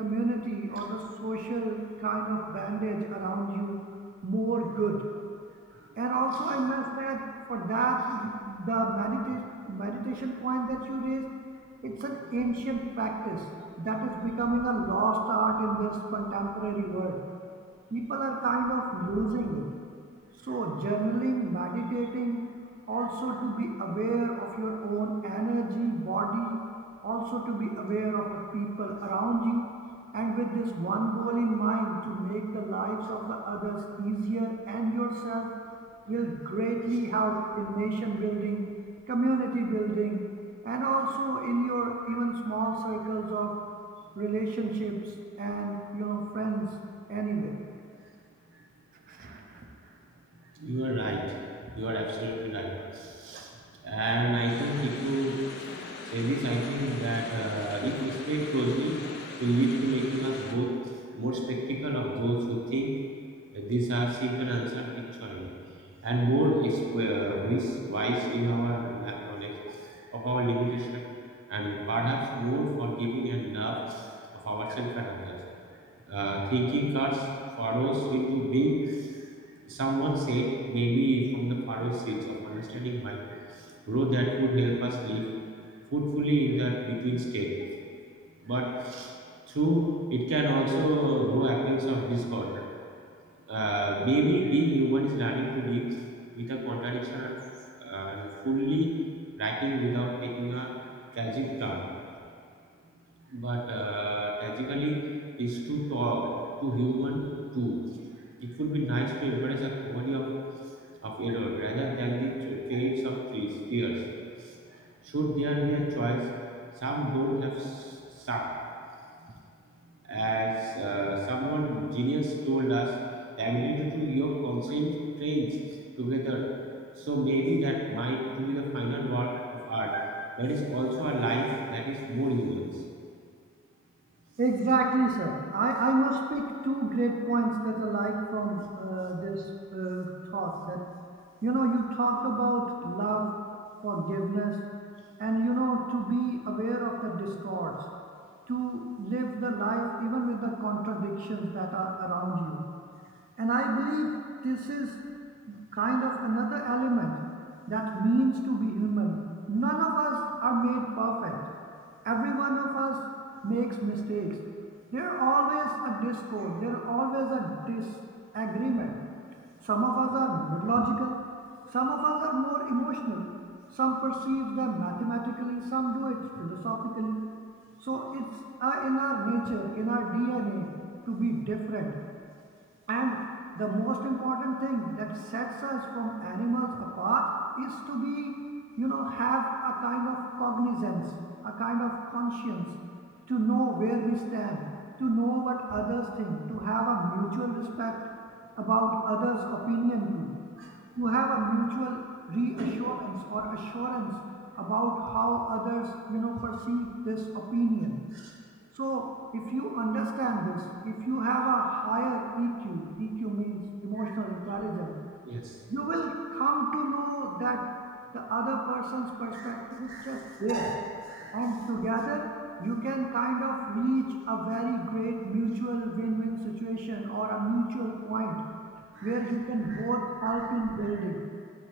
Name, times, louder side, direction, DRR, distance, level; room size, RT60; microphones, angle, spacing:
voice 1, 0.0-3.8 4.2-5.0 6.0-7.2 7.5-11.3 11.8-13.4 13.8-17.2 17.9-19.7 20.4-22.4 22.9-26.6 27.0-29.7 30.1-35.5 36.1-38.6 39.1-40.2 40.6-43.5 44.2-46.7 47.1-47.6 49.1-49.7 53.3-53.4 129.9-130.0 134.4-140.8 141.4-143.3 143.8-144.6 145.2-147.7 148.5-152.6 153.4-154.1 154.4-154.9 155.5-157.2 157.7-159.2 159.5-161.3 162.0-163.0 163.4-164.4 164.9-167.9 168.3-169.0 169.6-171.2 171.7-173.3 173.7-177.2 177.8-178.3 178.6-180.7 181.1-181.9 182.9-183.2 183.6-187.2 187.5-188.3 188.8-191.1 191.4-192.7 193.3-194.6 195.0-198.0 198.6-200.3 201.0-202.0 202.3-204.1 204.5-208.0 208.8-209.0 209.3-215.0 215.7-217.6 218.1-220.7 221.3-222.2 222.6-228.4 229.0-231.2, right 3 dB, 45° right, 2 dB, 0.4 m, -29 dB
voice 2, 50.6-51.4 51.7-53.5 53.8-55.4 55.7-59.0 59.4-60.7 61.1-63.0 63.5-65.5 66.0-69.5 70.1-71.0 71.5-74.1 74.4-75.4 76.1-79.1 79.6-85.3 85.9-87.6 88.4-89.1 89.5-89.8 90.1-92.5 93.5-96.0 96.3-97.4 97.8-98.9 99.4-100.7 101.1-101.8 103.3-105.0 105.4-106.3 106.6-107.8 108.4-110.3 111.0-114.0 114.7-114.8 115.0-116.3 116.8-118.5 120.1-122.9 123.4-125.6 126.0-126.4 127.0-129.9 130.4-132.7 166.4-166.5 200.6-200.7 202.6-202.7 215.3-215.5 219.3-219.5 219.9-220.2 220.5-220.8 221.1-221.4 229.0-229.3 229.7-229.9, right 1 dB, 90° right, 0 dB, 0.6 m, -29 dB
sound 1, 54.5-60.6, left 4 dB, 55° left, 0.3 m, -41 dB
4.5 x 3.9 x 2.9 m, 2.3 s
head